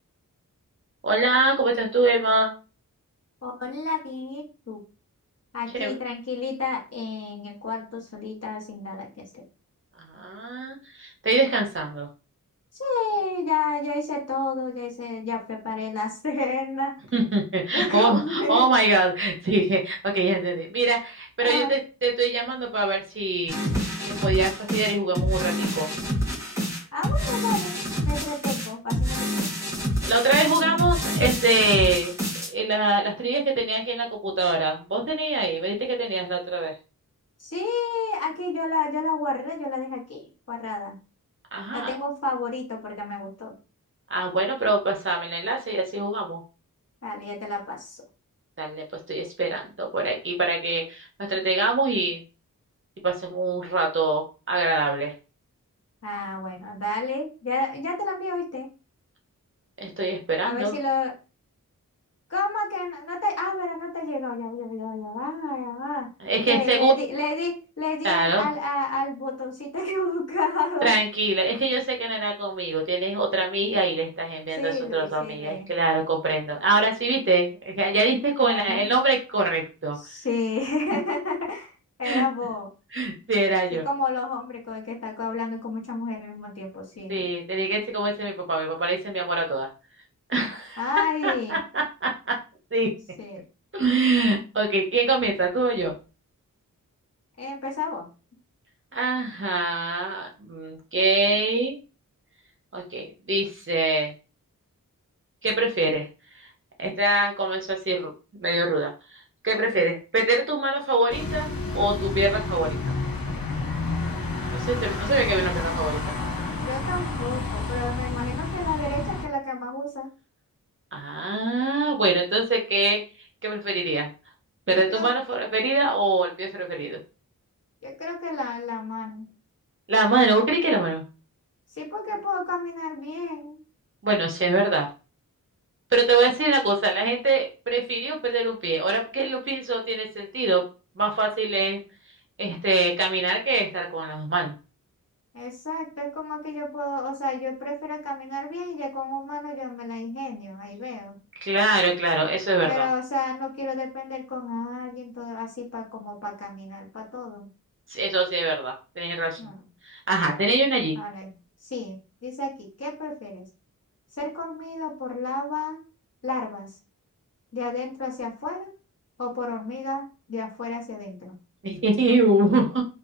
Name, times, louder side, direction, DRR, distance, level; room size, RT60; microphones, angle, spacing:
voice 1, 1.0-2.5 5.8-6.0 10.2-12.1 17.1-23.6 24.2-25.9 30.0-32.1 32.5-36.7 41.5-41.9 44.1-46.4 48.6-52.2 53.0-55.1 59.8-60.7 66.2-66.9 68.0-68.5 70.8-80.0 82.0-82.2 82.9-83.8 87.1-89.7 90.3-90.9 91.2-92.4 92.7-92.9 93.7-95.9 98.9-101.8 102.7-104.1 105.4-106.1 106.8-108.1 108.4-108.9 109.4-112.7 114.5-116.0 120.9-123.0 123.4-124.1 124.7-127.0 129.9-131.0 134.0-134.9 135.9-140.6 141.0-141.8 142.4-144.5 151.4-152.8 157.9-159.4 159.9-161.0 171.6-172.8, right 2 dB, 35° right, 1 dB, 0.6 m, -24 dB
voice 2, 3.4-4.8 5.5-9.4 12.8-16.9 17.7-18.6 21.4-21.7 26.9-29.5 37.4-41.0 41.7-43.6 47.0-48.0 56.0-58.7 60.4-61.1 62.3-66.1 66.5-70.9 74.6-75.7 78.5-78.9 80.0-81.7 82.0-82.7 83.8-87.3 90.8-91.6 93.2-93.4 97.4-98.0 109.6-109.8 116.6-120.1 124.9-125.1 127.8-129.3 131.7-133.6 145.3-151.2 152.6-157.5 159.4-159.6 160.9-161.3 161.6-163.4 164.2-165.8 166.2-166.7 167.5-168.7 169.2-171.3, left 3 dB, 45° left, -1 dB, 1.0 m, -30 dB
sound 1, 23.5-32.5, equal, 10° right, 1.0 m, -27 dB
sound 2, 111.1-119.3, left 3 dB, 85° left, 0.7 m, -30 dB
2.6 x 2.2 x 2.4 m, 0.32 s
wide cardioid pair, 80°, 34 cm